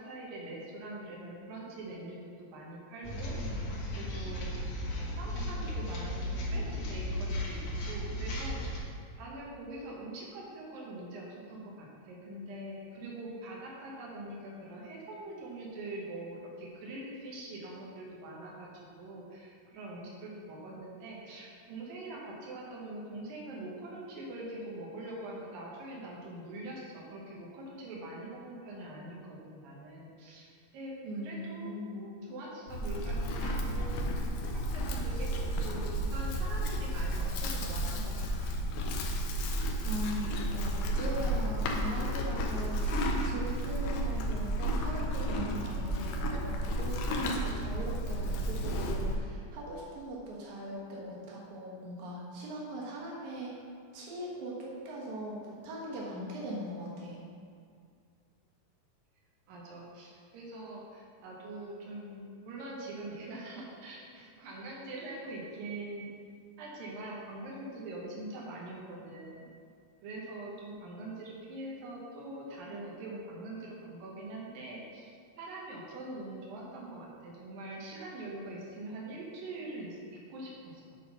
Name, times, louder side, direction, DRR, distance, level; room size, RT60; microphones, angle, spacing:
voice 1, 0.0-3.6 3.9-7.6 7.9-8.6 9.2-18.7 19.0-30.9 31.2-38.5 59.5-66.1 66.6-69.5 70.0-80.0 80.3-80.9, right 2 dB, 85° right, -4 dB, 3.0 m, -43 dB
sound 1, 3.0-8.8, left 1 dB, 55° left, 2.0 m, -35 dB
voice 2, 31.0-32.0 39.5-53.6 53.9-57.2, equal, 65° right, -4 dB, 2.6 m, -40 dB
Livestock farm animals working animals, 32.7-49.2, right 1 dB, 85° left, 2.4 m, -32 dB
8.3 x 4.3 x 5.8 m, 2.2 s
omnidirectional pair, 3.9 m